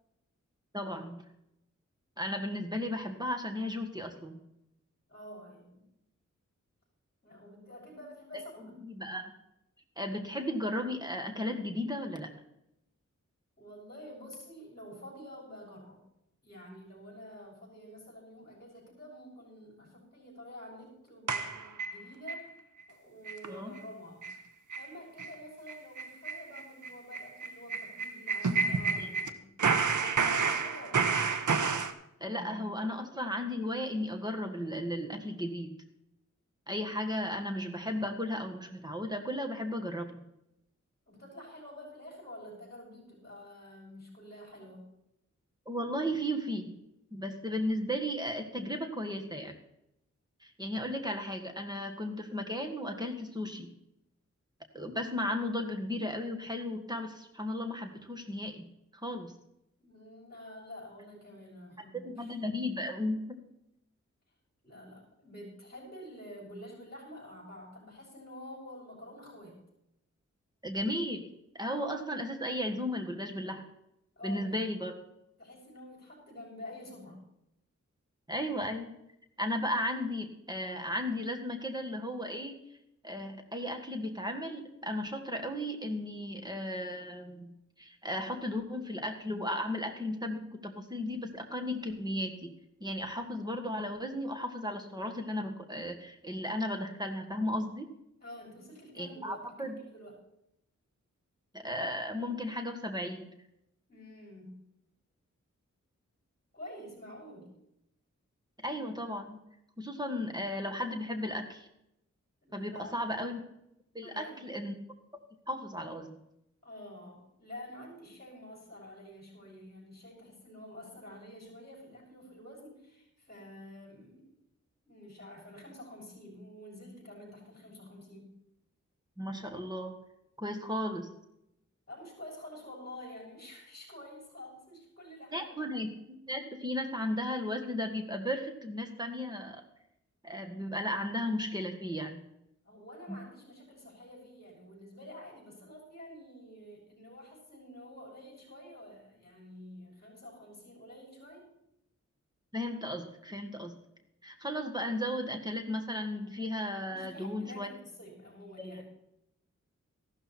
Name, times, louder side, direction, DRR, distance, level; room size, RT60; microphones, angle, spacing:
voice 1, 0.7-1.2 2.2-4.4 8.3-8.4 8.8-9.3 10.0-12.3 23.5-23.8 28.7-29.1 32.2-35.7 36.7-40.1 45.7-46.7 47.1-49.6 50.4-53.7 54.7-58.7 59.0-59.3 62.0-63.4 70.6-71.3 71.6-73.6 74.2-74.9 78.3-78.9 79.4-82.6 83.0-87.5 87.8-92.5 92.8-97.9 99.0-99.8 101.5-103.3 108.6-109.4 109.8-111.7 112.5-113.4 113.9-114.8 115.1-116.2 129.2-130.0 130.4-131.1 135.3-139.6 140.2-142.2 143.1-143.2 152.5-153.7 154.2-157.7 158.6-158.8, left 1 dB, 15° right, 4 dB, 1.7 m, -35 dB
voice 2, 5.1-5.9 7.2-8.8 13.6-16.0 16.4-22.5 22.9-24.2 24.7-29.5 29.8-31.1 41.1-44.8 59.8-62.4 64.6-69.6 74.1-74.6 75.4-77.2 98.2-100.2 103.9-104.6 106.5-107.5 112.4-113.1 114.0-114.5 116.6-124.3 124.9-128.3 131.9-135.7 142.6-151.5 156.9-158.8, left 1 dB, 30° left, -6 dB, 6.3 m, -48 dB
sound 1, 21.3-22.4 22.8-22.9 23.3-23.5 23.8-23.9 24.2-24.4 24.7-24.9 25.2-25.3 25.7-29.3 29.6-31.9, right 5 dB, 85° right, 1.1 m, -30 dB
14.5 x 12.5 x 4.4 m, 0.83 s
wide cardioid pair, 105°, 29 cm